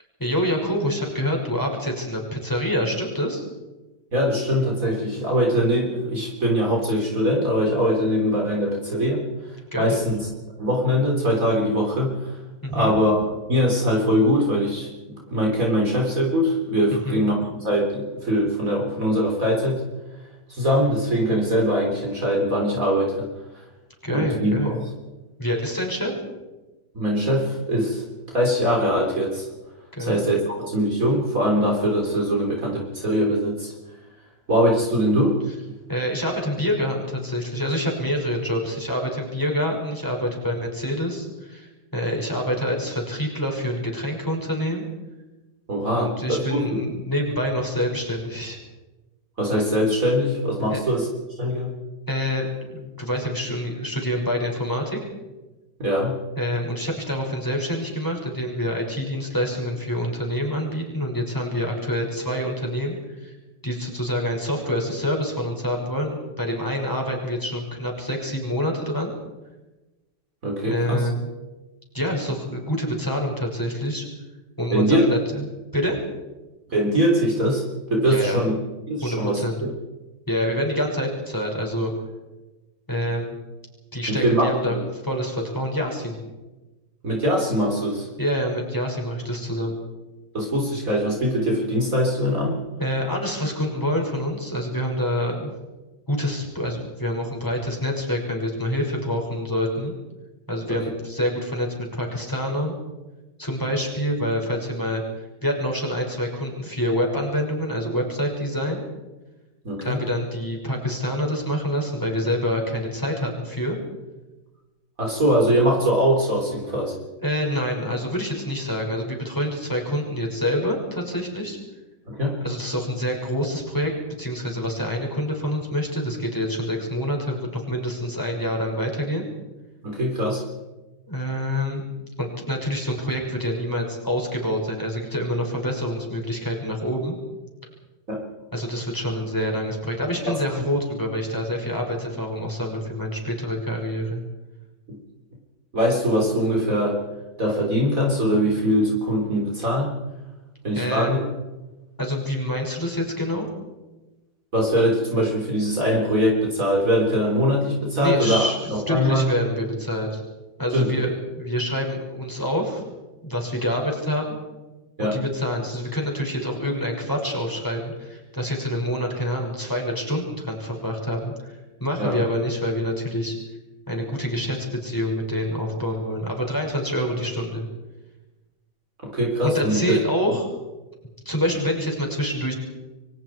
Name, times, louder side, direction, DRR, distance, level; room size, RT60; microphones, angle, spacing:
voice 1, 0.2-3.4 9.7-10.1 12.6-13.0 16.9-17.2 24.0-24.8 25.4-26.1 29.9-30.3 35.9-44.9 45.9-48.6 50.7-50.8 52.1-55.0 56.4-63.4 63.6-69.1 70.7-71.3 71.9-74.1 74.6-75.5 75.7-75.9 78.0-78.4 79.0-79.6 80.3-81.9 82.9-83.4 83.9-86.2 88.2-89.8 92.8-95.5 96.1-100.0 100.5-102.7 103.4-108.8 109.8-113.8 117.2-121.6 122.4-123.9 124.2-129.3 131.1-131.8 132.2-137.2 138.5-144.2 150.8-151.1 152.0-153.5 158.0-160.2 160.6-161.1 161.4-162.8 163.2-164.4 165.0-173.4 173.9-177.7 179.4-180.5 181.2-182.5, equal, 10° left, 0 dB, 6.1 m, -26 dB
voice 2, 4.1-9.2 9.8-10.3 10.6-12.3 12.7-19.8 20.5-23.3 24.1-24.8 26.9-29.5 30.0-33.7 34.5-35.4 45.7-46.8 49.4-51.1 51.4-51.7 55.8-56.2 70.4-71.1 74.7-75.1 76.7-78.5 78.9-79.4 84.1-84.8 87.0-88.1 90.3-92.5 100.7-100.8 109.6-110.0 115.0-116.9 122.1-122.4 129.8-130.4 138.1-138.2 140.2-140.6 144.9-145.0 145.7-147.0 147.4-149.9 150.6-151.2 154.5-159.3 160.7-160.9 165.0-165.2 172.0-172.2 179.0-180.0 180.3-180.4, equal, 45° right, -1 dB, 4.1 m, -22 dB
26.5 x 24.0 x 4.8 m, 1.1 s
omnidirectional pair, 2.0 m